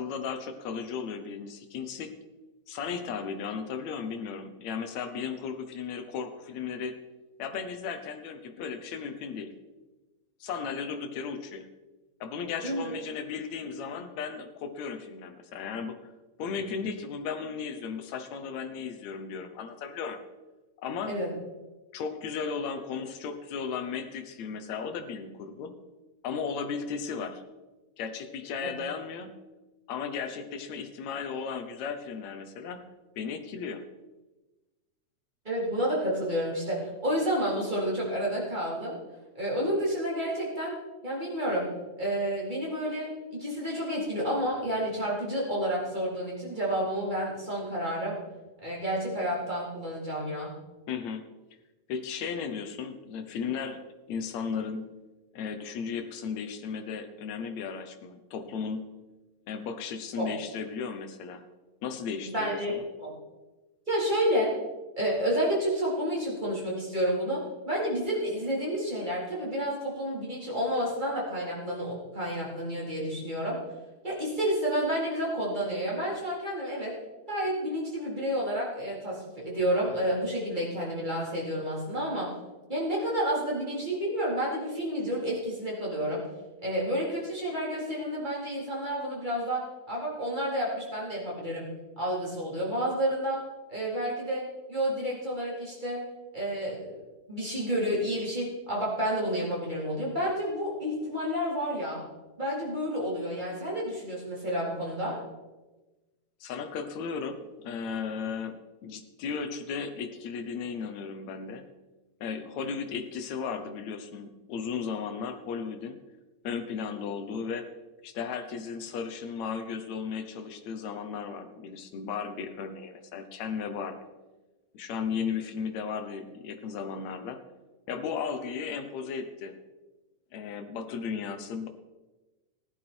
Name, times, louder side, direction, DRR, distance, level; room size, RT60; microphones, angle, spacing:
voice 1, 0.0-2.1 2.7-7.0 7.4-9.5 10.4-11.7 12.2-16.1 16.4-20.2 20.8-21.2 21.9-25.7 26.2-27.4 28.0-29.3 29.9-32.8 33.2-33.8 50.9-51.3 51.9-54.9 55.3-58.9 59.5-61.5 61.8-62.8 106.4-111.7 112.2-116.0 116.4-117.7 118.0-124.0 124.7-127.4 127.9-129.6 130.3-131.7, left 6 dB, 70° left, 8 dB, 2.3 m, -35 dB
voice 2, 35.4-39.0 39.3-40.8 41.0-48.2 48.6-50.5 60.2-60.3 62.2-62.7 63.0-63.1 63.9-64.6 65.0-73.6 74.0-77.0 77.3-82.3 82.7-86.2 86.6-91.7 92.0-93.4 93.7-96.0 96.3-97.0 97.3-102.0 102.4-105.2, equal, 15° right, -5 dB, 3.9 m, -30 dB
15.5 x 11.0 x 4.4 m, 1.1 s
omnidirectional pair, 3.4 m